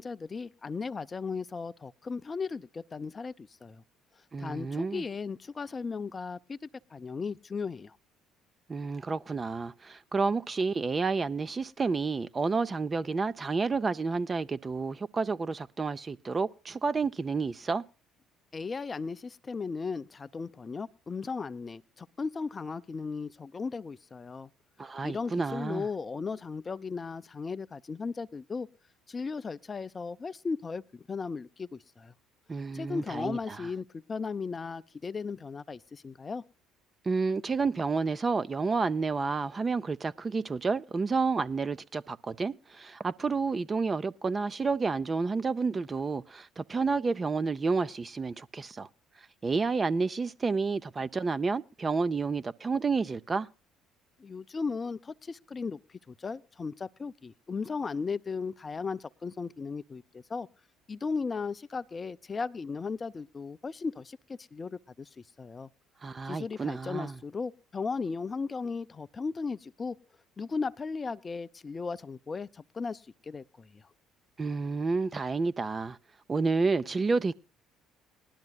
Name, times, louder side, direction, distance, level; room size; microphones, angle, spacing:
voice 1, 0.0-3.8 4.4-8.0 18.5-24.5 25.0-28.7 29.1-32.1 32.7-36.4 54.2-60.5 60.9-65.7 66.2-70.0 70.4-73.8, left 4 dB, 30° left, 0.5 m, -36 dB
voice 2, 4.3-5.0 8.7-17.8 24.8-25.9 32.5-33.6 37.0-48.9 49.4-53.5 66.0-67.2 74.4-76.0 76.3-77.3, right 4 dB, 30° right, 0.5 m, -30 dB
20.0 x 12.0 x 2.3 m
hypercardioid pair, 55°, 0 cm